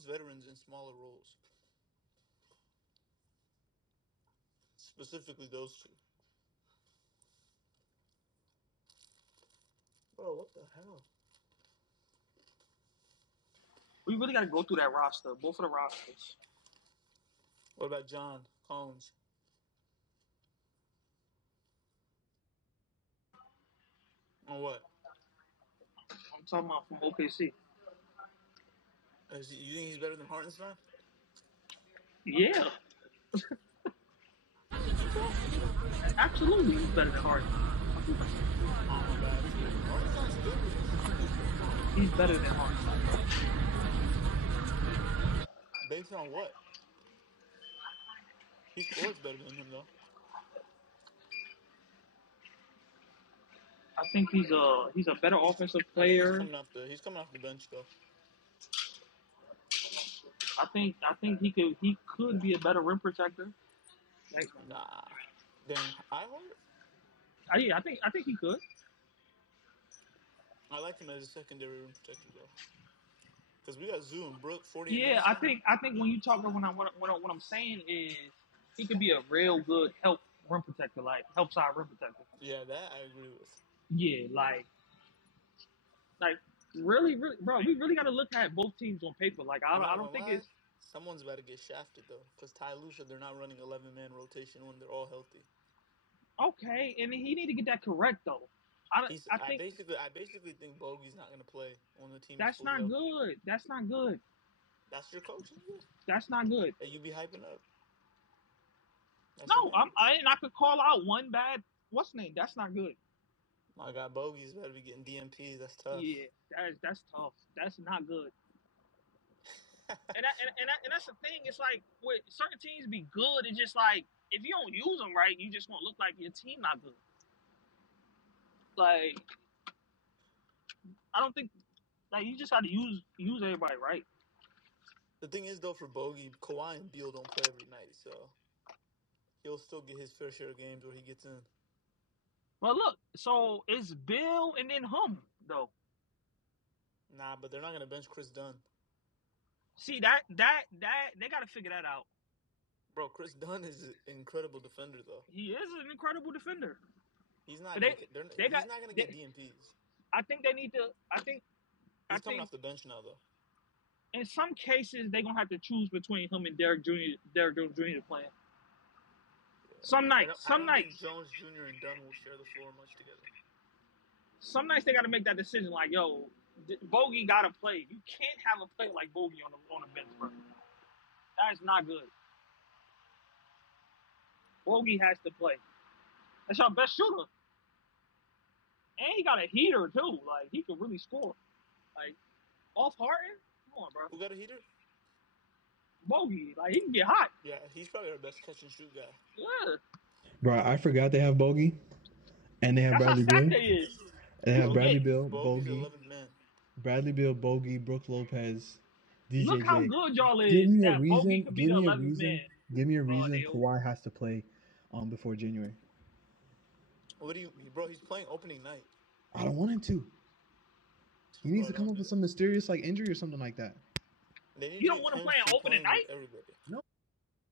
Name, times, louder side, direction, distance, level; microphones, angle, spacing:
voice 1, 0.0-1.3 4.8-6.0 9.0-9.1 10.2-11.0 12.4-12.5 13.8-14.0 17.8-19.1 24.4-24.8 29.3-30.8 31.7-31.8 34.6-35.6 38.9-41.6 45.8-46.5 48.8-49.9 54.5-55.1 55.4-55.6 55.9-57.9 64.6-65.2 65.6-66.6 70.7-72.6 73.6-75.5 82.3-83.6 89.7-90.5 90.8-95.5 99.1-103.1 104.9-105.9 106.8-107.6 109.4-110.1 113.8-116.2 119.4-120.5 135.2-138.3 139.4-141.5 147.1-148.6 152.9-155.2 157.5-159.7 162.1-163.2 169.7-169.9 170.2-173.2 194.1-194.6 197.4-199.2 204.5-206.4 217.2-218.9 221.3-222.1 224.6-226.4, right 2 dB, 20° right, 3.8 m, -45 dB
voice 2, 14.1-16.3 26.1-27.5 27.9-28.3 32.3-32.8 33.3-33.5 36.0-37.7 38.1-38.2 41.8-43.5 44.0-44.1 44.8-44.9 45.4-45.9 47.6-48.2 48.8-49.1 50.3-50.6 51.3-51.5 53.9-56.5 58.7-59.0 59.7-63.5 64.3-64.6 65.8-65.9 67.5-68.6 72.6-72.7 74.9-78.3 78.8-80.2 80.5-82.1 83.9-84.6 86.2-86.4 86.7-90.4 96.4-98.5 98.9-99.6 102.4-104.2 106.1-106.7 109.5-111.6 111.9-112.9 115.9-116.3 116.5-117.3 117.6-118.3 120.1-124.0 124.3-126.9 128.8-129.2 130.8-131.5 132.1-134.0 142.6-145.2 145.5-145.7 149.8-152.0 155.3-156.7 157.8-158.0 158.4-158.7 159.0-159.1 160.1-161.4 162.1-162.4 164.1-168.3 169.8-170.8 171.8-172.0 172.5-172.6 174.4-176.3 176.7-180.5 181.4-182.1 184.7-185.6 186.5-187.3 189.0-191.3 192.0-192.1 192.8-193.4 193.7-194.1 196.1-197.3 199.4-199.8 202.9-203.9 204.5-205.0 209.4-212.5 213.1-213.6 224.8-226.1, left 6 dB, 70° left, 0.8 m, -31 dB
sound 1, 34.7-45.5, right 4 dB, 60° right, 0.6 m, -32 dB
voice 3, 200.2-201.9 202.6-203.5 203.8-203.9 204.4-205.8 206.8-208.8 209.3-209.9 210.5-212.4 212.7-214.4 214.9-215.8 219.3-220.1 221.4-223.7 226.7-226.8, right 2 dB, 40° right, 1.0 m, -29 dB
head